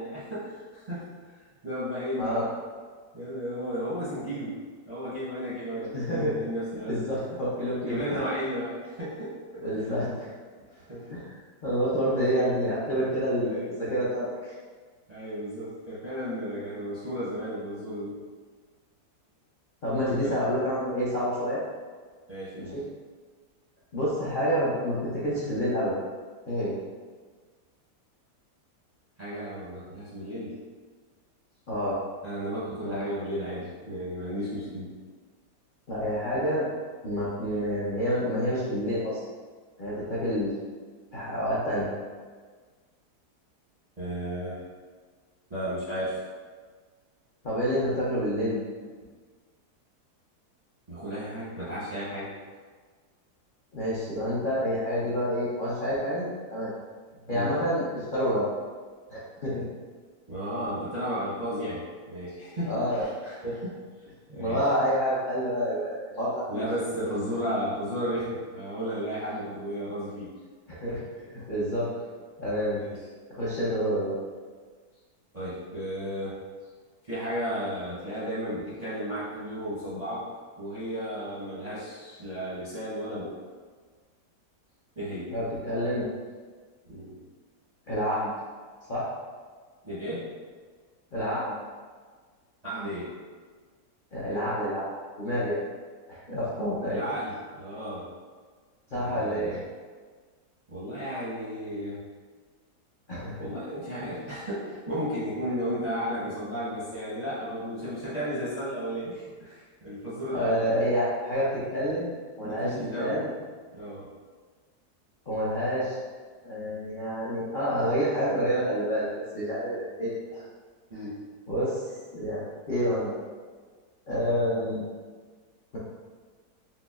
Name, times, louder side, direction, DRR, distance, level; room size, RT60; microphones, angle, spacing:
voice 1, 0.0-1.3 1.6-2.4 3.1-4.6 4.9-7.0 7.3-7.4 7.9-9.9 10.7-11.1 13.4-13.7 15.1-18.2 20.2-20.3 22.3-22.8 29.2-30.6 32.2-34.9 44.0-44.6 45.5-46.2 50.9-52.3 57.2-57.5 60.3-63.7 64.3-64.6 66.5-70.3 72.7-73.0 75.3-76.4 77.0-80.2 80.6-83.4 85.0-85.4 86.9-87.2 89.8-90.3 92.6-93.2 96.9-98.1 98.9-99.6 100.7-102.0 103.4-110.8 112.4-113.2 113.7-114.1 120.9-121.2, equal, 45° right, -10 dB, 0.5 m, -34 dB
voice 2, 2.2-2.5 5.9-6.3 6.9-8.2 9.6-10.3 11.1-11.3 11.6-14.6 19.8-21.6 22.7-22.8 23.9-26.0 26.5-26.8 31.7-32.0 32.8-33.0 35.9-36.7 37.0-39.2 39.8-40.5 41.1-41.9 47.4-48.6 53.7-56.7 57.3-58.5 59.1-59.7 62.6-63.0 64.4-66.7 70.7-71.9 72.4-72.8 73.3-74.2 85.3-86.1 87.9-88.3 88.9-89.1 91.1-91.5 94.1-94.9 95.2-95.6 96.1-97.0 98.9-99.6 103.1-103.5 110.3-113.3 115.3-116.0 116.4-120.4 121.5-123.2 124.1-124.8, equal, 60° left, -8 dB, 0.5 m, -28 dB
5.7 x 2.0 x 2.3 m, 1.5 s
omnidirectional pair, 1.8 m